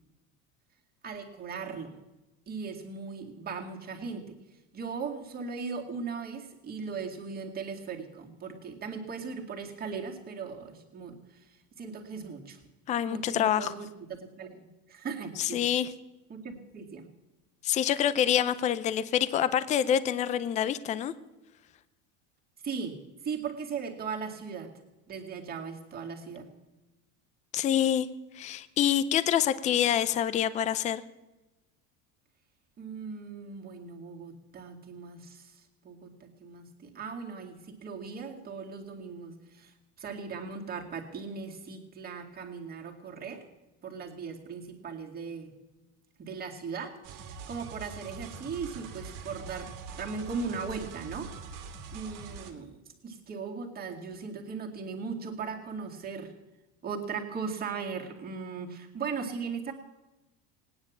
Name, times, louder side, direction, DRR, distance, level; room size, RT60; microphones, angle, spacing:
voice 1, 1.0-2.0 2.5-4.4 4.7-12.6 13.1-14.6 14.9-15.6 16.3-17.1 22.6-23.0 23.2-24.7 25.1-26.5 32.8-43.4 43.8-45.5 46.2-51.3 51.9-52.8 53.0-56.3 56.8-59.7, right 5 dB, 25° right, 1 dB, 2.2 m, -38 dB
voice 2, 12.9-13.7 15.4-15.9 17.6-21.1 27.5-28.1 28.3-31.0, left 10 dB, 20° left, 15 dB, 0.4 m, -26 dB
sound 1, 47.0-52.5, right 5 dB, 50° right, 2.0 m, -43 dB
18.5 x 9.7 x 7.2 m, 1.0 s
cardioid pair, 155°, 39 cm